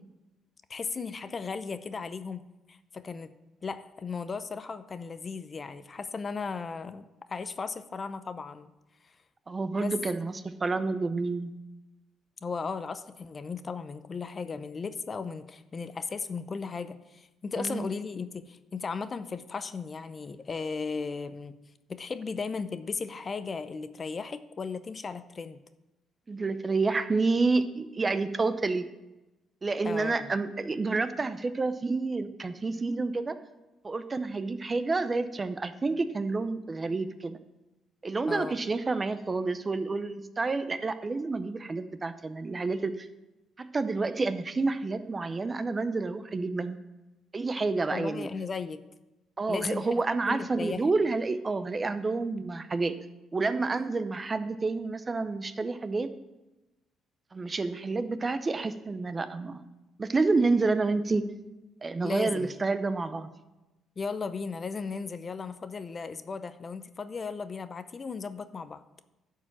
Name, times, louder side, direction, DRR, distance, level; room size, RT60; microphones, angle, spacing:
voice 1, 0.7-2.4 2.7-3.3 3.6-8.7 9.0-9.1 9.8-9.9 12.4-21.6 21.9-25.6 29.8-30.3 38.3-38.6 47.9-48.8 49.5-49.9 50.3-50.9 62.0-62.5 64.0-68.8, left 5 dB, 35° left, 12 dB, 0.5 m, -36 dB
voice 2, 9.5-11.5 17.6-17.9 26.3-28.9 29.6-33.4 33.8-37.4 38.0-43.1 43.6-46.8 47.3-48.3 49.4-53.0 53.3-56.1 57.3-59.6 60.0-61.2 61.8-63.3, right 3 dB, 25° right, 11 dB, 0.6 m, -29 dB
11.0 x 4.7 x 7.3 m, 1.0 s
cardioid pair, 105°, 0 cm